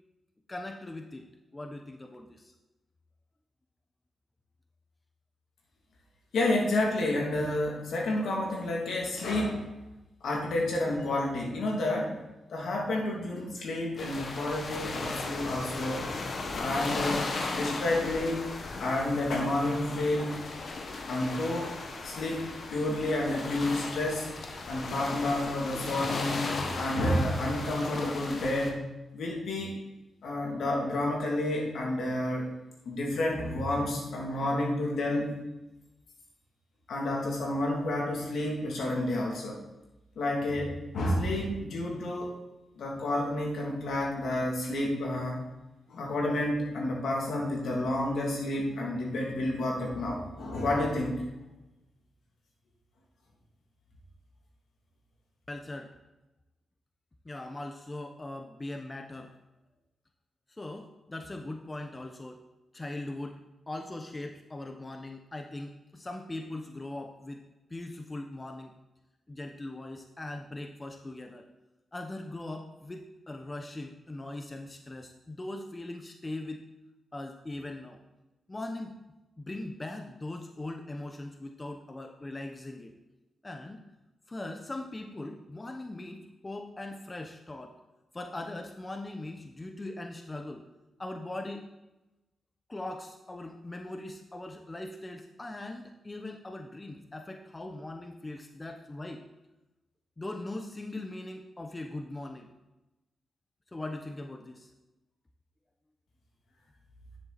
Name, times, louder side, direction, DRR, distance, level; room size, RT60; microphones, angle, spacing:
voice 1, 0.5-1.3 1.5-2.5 55.5-55.9 57.2-59.3 60.5-62.4 62.7-63.4 63.7-67.4 67.7-68.7 69.3-71.5 71.9-76.6 77.1-78.0 78.5-78.9 79.4-82.9 83.4-83.8 84.3-87.7 88.1-90.7 91.0-91.7 92.7-99.2 100.2-102.5 103.7-104.7, left 2 dB, 25° left, 5 dB, 1.0 m, -40 dB
voice 2, 6.3-9.8 10.2-12.1 12.5-16.1 16.5-17.2 17.5-18.5 18.8-20.5 21.0-21.7 22.0-24.3 24.7-26.5 26.7-28.8 29.1-29.7 30.2-32.4 32.8-35.3 36.9-39.6 40.2-42.3 42.8-45.4 45.9-51.1, left 1 dB, 75° left, -1 dB, 2.8 m, -30 dB
sound 1, 14.0-28.7, left 3 dB, 60° left, 1.5 m, -36 dB
10.0 x 7.1 x 4.2 m, 1.0 s
cardioid pair, 60°, 0 cm